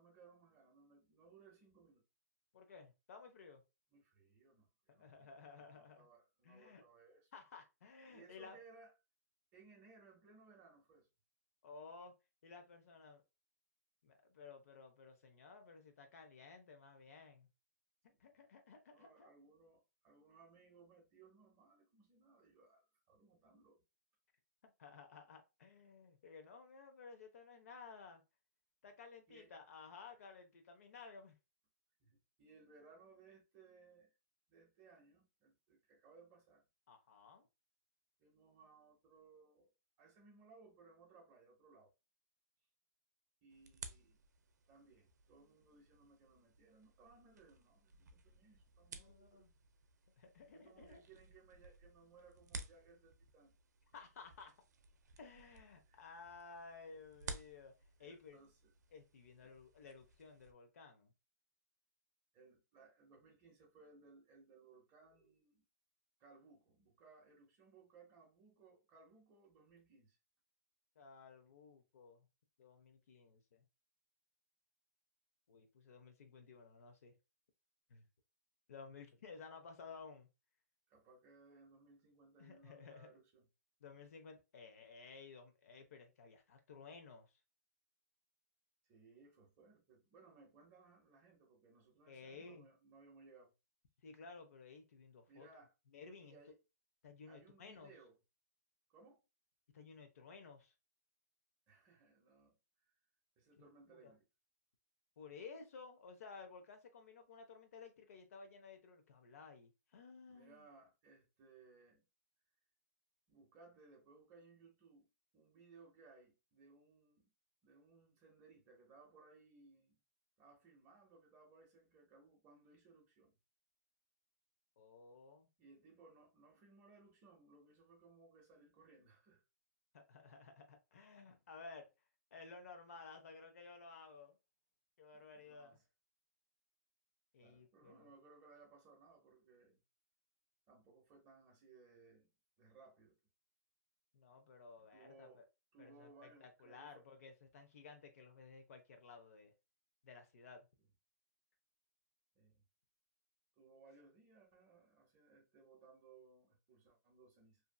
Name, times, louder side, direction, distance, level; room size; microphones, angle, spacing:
voice 1, 0.0-2.0 3.9-5.3 5.6-7.3 8.1-8.9 9.5-11.1 18.1-18.3 18.9-23.8 29.3-29.5 32.0-34.2 34.5-36.7 38.2-39.7 40.0-41.9 43.4-44.2 44.7-49.5 50.5-53.5 55.9-56.1 58.0-58.7 59.4-59.5 62.3-65.6 66.2-70.2 80.9-83.5 88.8-93.5 95.3-95.7 96.2-96.6 97.3-98.2 98.9-99.2 101.7-103.0 103.4-104.2 110.3-112.0 113.3-115.1 115.3-117.3 117.6-120.0 120.4-123.4 125.6-129.4 135.1-135.8 137.4-139.8 140.7-142.3 142.6-143.2 144.8-145.4 145.7-147.1 150.8-150.9 152.3-152.6 153.6-157.6, right 4 dB, 20° right, 0.8 m, -64 dB
voice 2, 2.5-3.6 4.9-6.1 6.4-6.8 7.3-8.6 11.6-12.1 12.4-13.2 14.0-17.5 18.2-19.3 24.6-28.2 28.8-31.4 36.9-37.5 49.0-49.5 50.2-51.0 53.9-54.5 55.2-57.7 58.0-58.4 58.9-61.1 71.0-72.3 72.6-73.6 75.5-77.2 77.9-78.1 78.7-80.3 82.4-83.1 83.8-87.3 92.1-92.7 94.0-95.5 95.9-96.4 97.0-97.9 99.7-100.7 103.6-104.1 105.2-110.7 124.8-125.5 129.9-131.9 132.3-134.4 135.0-135.8 137.3-138.1 144.1-145.4 145.8-149.5 150.0-150.7, left 4 dB, 60° left, 0.7 m, -56 dB
sound 1, 43.5-60.5, right 3 dB, 90° right, 0.5 m, -56 dB
2.6 x 2.5 x 2.2 m
hypercardioid pair, 165°, 9 cm